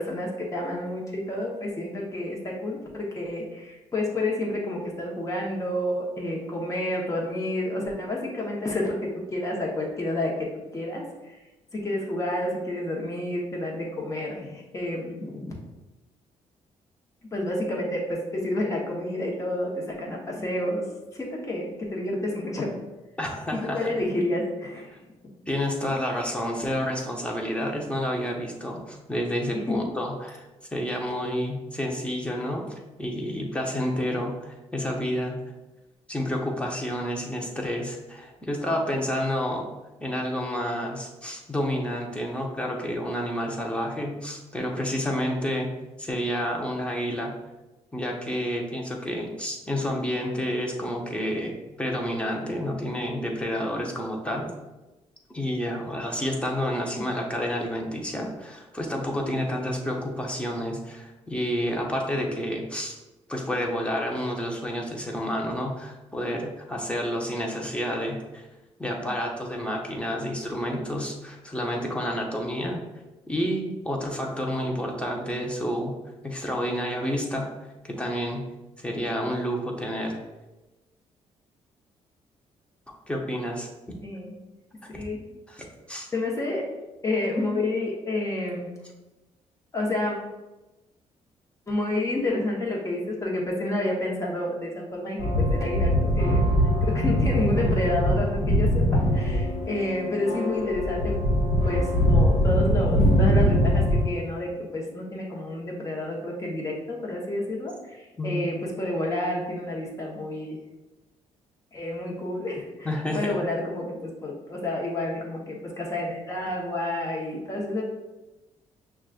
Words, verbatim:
personas que te aman mucho y todo, pues siento que está cool porque pues puedes siempre como que estar jugando, eh, comer, dormir, o sea, básicamente hacer lo que tú quieras a cualquier hora que tú quieras. Si quieres jugar, si quieres dormir, te dan de comer. Eh, pues básicamente pues, te sirven la comida y todo, te sacan a paseos. Siento que, que te diviertes mucho. ¿Y tú cuál elegirías? Tienes toda la razón, cero responsabilidades, no lo había visto desde ese punto. Sería muy sencillo, ¿no? Y, y placentero esa vida, sin preocupaciones, sin estrés. Yo estaba pensando en algo más dominante, ¿no? Claro que un animal salvaje, pero precisamente sería un águila, ya que pienso que en su ambiente es como que predominante, no tiene depredadores como tal. Y uh, así estando en la cima de la cadena alimenticia, pues tampoco tiene tantas preocupaciones. Y aparte de que pues puede volar, uno de los sueños del ser humano, ¿no? Poder hacerlo sin necesidad de, de aparatos, de máquinas, de instrumentos, solamente con la anatomía. Y otro factor muy importante es su extraordinaria vista, que también sería un lujo tener. ¿Qué opinas? Sí, sí. Se me hace eh, muy, eh, o sea, muy interesante lo que dices, porque pues sí no había pensado de esa forma y pues el águila creo que, creo que no tiene ningún depredador, aunque yo sepa. Eh, pero sí muy interesante, pues como todos los, todas las ventajas que tiene, ¿no? De que pues no tiene como un depredador, creo que directo, por así decirlo. Eh, pues puede volar, tiene una vista muy... Eh, muy cool, puede volar como que pues, por, o sea, igual como que pues cazar en el agua y todas esas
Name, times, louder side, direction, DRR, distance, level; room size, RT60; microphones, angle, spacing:
voice 1, 0.0-10.5 10.7-11.4 11.7-15.6 17.3-20.9 21.1-22.7 23.5-25.0 29.5-29.6 29.9-30.0 57.0-57.1 69.1-69.2 84.0-84.4 84.9-85.2 86.1-86.7 87.0-88.7 89.7-90.2 91.7-101.1 101.6-110.6 111.7-117.8, left 1 dB, 25° left, -2 dB, 1.1 m, -30 dB
voice 2, 23.2-23.9 25.5-30.4 30.7-32.6 33.0-35.3 36.1-39.6 40.0-45.7 46.0-47.3 47.9-54.5 55.3-63.0 63.3-68.5 68.8-72.8 73.3-75.9 76.2-77.5 77.8-78.4 78.8-80.2 83.1-83.7 84.8-84.9 85.5-86.1 108.2-108.4 112.8-113.3, equal, 10° left, 0 dB, 0.8 m, -29 dB
sound 1, 95.2-104.1, equal, 60° left, 1.3 m, -22 dB
6.0 x 2.4 x 2.5 m, 1.1 s
cardioid pair, 80°, 12 cm